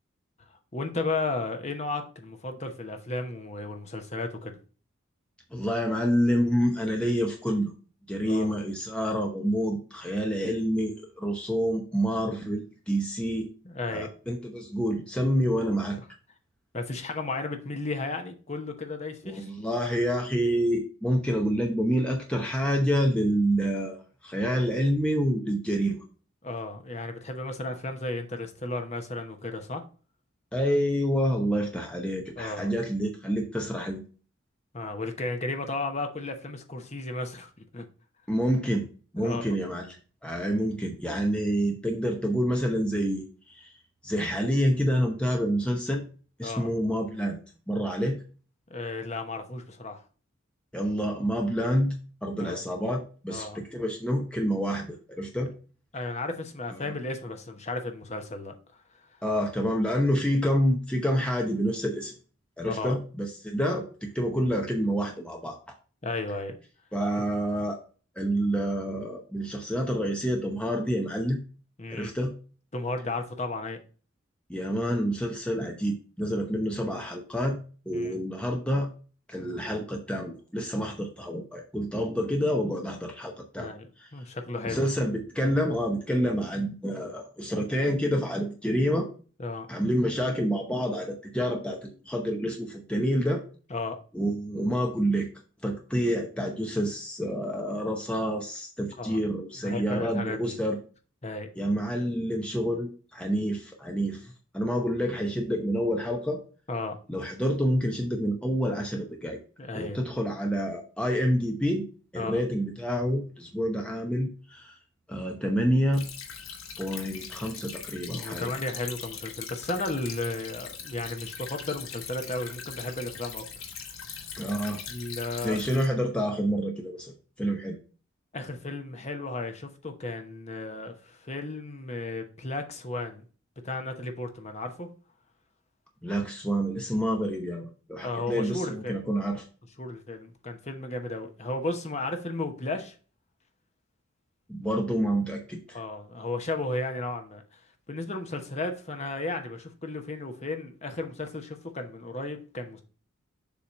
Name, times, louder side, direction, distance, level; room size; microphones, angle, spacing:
voice 1, 0.7-4.6 8.2-8.5 13.6-14.1 16.7-19.5 26.4-29.8 32.4-32.7 34.7-37.9 39.2-39.4 40.5-40.6 46.4-46.7 48.7-50.0 52.4-52.6 53.3-53.6 55.9-58.8 62.6-62.9 66.0-66.6 71.8-72.2 72.7-73.8 77.9-78.3 83.6-84.8 89.4-89.7 93.7-94.0 99.0-99.2 99.6-100.6 101.2-101.5 106.7-107.0 109.6-110.0 112.1-112.4 118.1-123.6 124.9-125.6 128.3-133.2 133.6-134.9 138.0-139.0 139.8-142.9 145.7-147.6 147.9-152.8, left 2 dB, 35° left, 0.9 m, -34 dB
voice 2, 5.5-7.7 8.1-13.5 13.9-16.0 19.2-24.0 24.2-26.0 30.5-34.0 38.3-38.9 39.1-40.0 40.2-43.7 44.0-46.0 46.4-47.4 47.7-48.2 50.7-54.9 55.2-55.5 56.9-57.0 59.2-62.1 62.6-65.6 66.9-67.8 68.2-71.4 71.9-72.3 74.5-77.6 77.9-78.9 79.3-84.1 84.6-89.1 89.7-93.4 94.1-95.3 95.6-100.8 101.6-104.3 104.5-106.4 107.1-109.4 109.7-111.9 112.1-114.7 115.1-116.1 116.8-118.5 124.4-124.8 125.4-127.8 136.0-139.4 144.5-145.8, equal, 5° left, 0.8 m, -28 dB
Stream / Trickle dribble, 115.9-125.9, left 7 dB, 85° left, 1.1 m, -41 dB
7.0 x 3.1 x 5.0 m
head